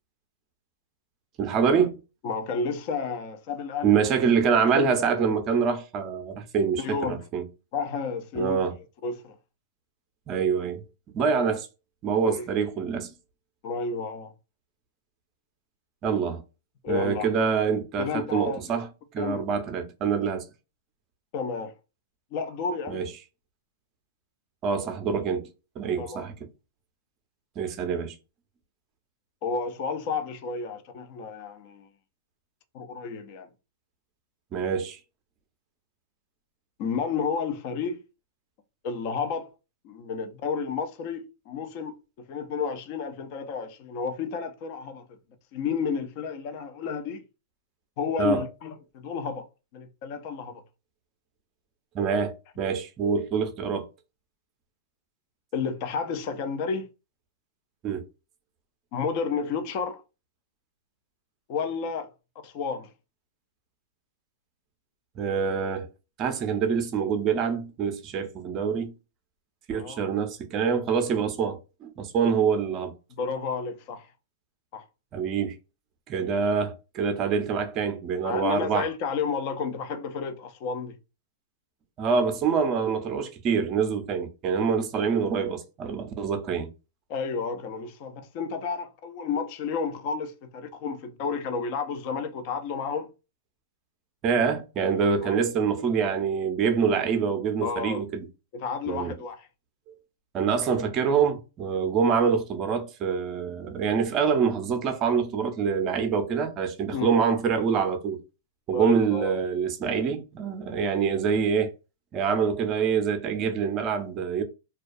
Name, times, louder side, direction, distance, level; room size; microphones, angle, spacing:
voice 1, 1.4-2.0 3.8-7.5 8.4-8.7 10.3-10.8 11.1-11.7 12.0-13.1 16.0-16.4 16.9-18.9 19.1-20.4 22.9-23.1 24.6-25.5 25.8-26.3 27.6-28.1 34.5-35.0 48.2-48.4 51.9-53.9 57.8-58.0 65.2-65.9 66.2-68.9 69.7-72.9 75.1-75.5 76.1-78.9 82.0-86.7 94.2-98.3 98.9-99.2 99.9-100.0 100.3-108.2 108.7-111.7 112.1-114.4, right 6 dB, 25° right, 0.5 m, -25 dB
voice 2, 2.2-3.9 4.7-4.9 6.8-7.3 7.7-8.6 9.0-9.4 12.2-12.5 13.6-14.3 16.8-17.3 18.0-18.6 19.2-19.4 21.3-21.7 22.3-23.0 26.0-26.3 29.4-31.9 32.7-33.5 36.8-38.0 38.8-39.5 39.8-45.0 45.5-47.2 48.0-49.5 49.7-50.6 55.5-56.8 58.9-60.0 61.5-62.1 62.4-62.9 69.7-70.0 73.2-74.1 74.7-74.8 78.2-81.0 87.1-93.1 95.2-95.4 97.6-98.0 98.5-99.5 106.9-107.2 108.7-109.4, left 5 dB, 40° left, 0.5 m, -31 dB
2.3 x 2.2 x 2.5 m
hypercardioid pair, 155°, 0 cm